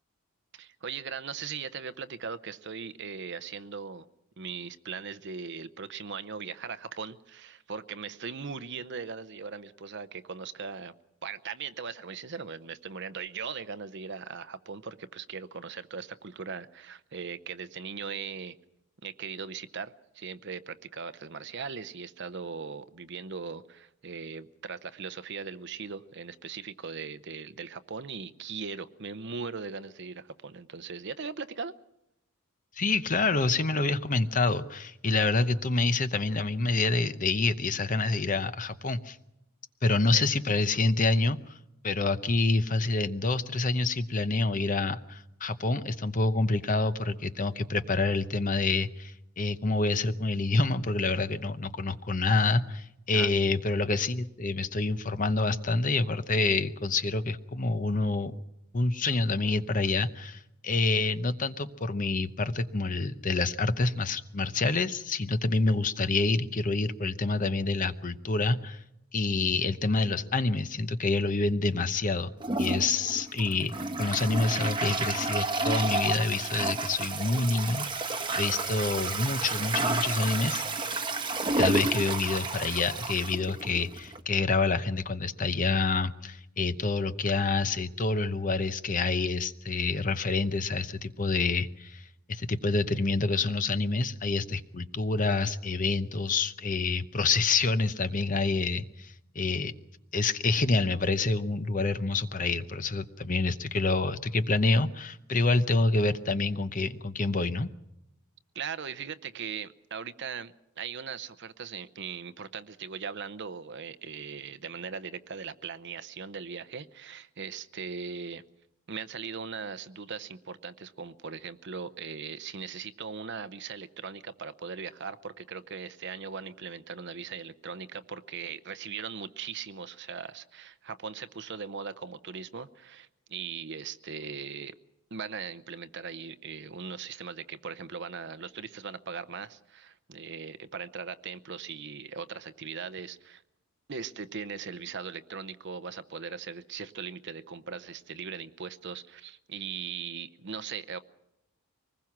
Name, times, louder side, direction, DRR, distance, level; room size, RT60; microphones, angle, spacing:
voice 1, 0.5-4.1 4.4-10.9 11.2-18.6 19.0-31.7 40.1-40.2 53.1-53.3 108.5-118.4 118.9-134.7 135.1-143.4 143.9-151.0, right 6 dB, 55° right, 14 dB, 0.7 m, -39 dB
voice 2, 32.8-39.2 39.8-41.6 41.8-58.4 58.7-68.8 69.1-72.3 72.6-73.7 74.0-78.1 78.3-80.6 81.6-99.7 100.1-107.7, left 3 dB, 35° left, 11 dB, 0.8 m, -27 dB
Toilet flush, 72.4-84.2, right 2 dB, 20° right, 1.1 m, -31 dB
24.5 x 20.0 x 6.0 m, 0.83 s
head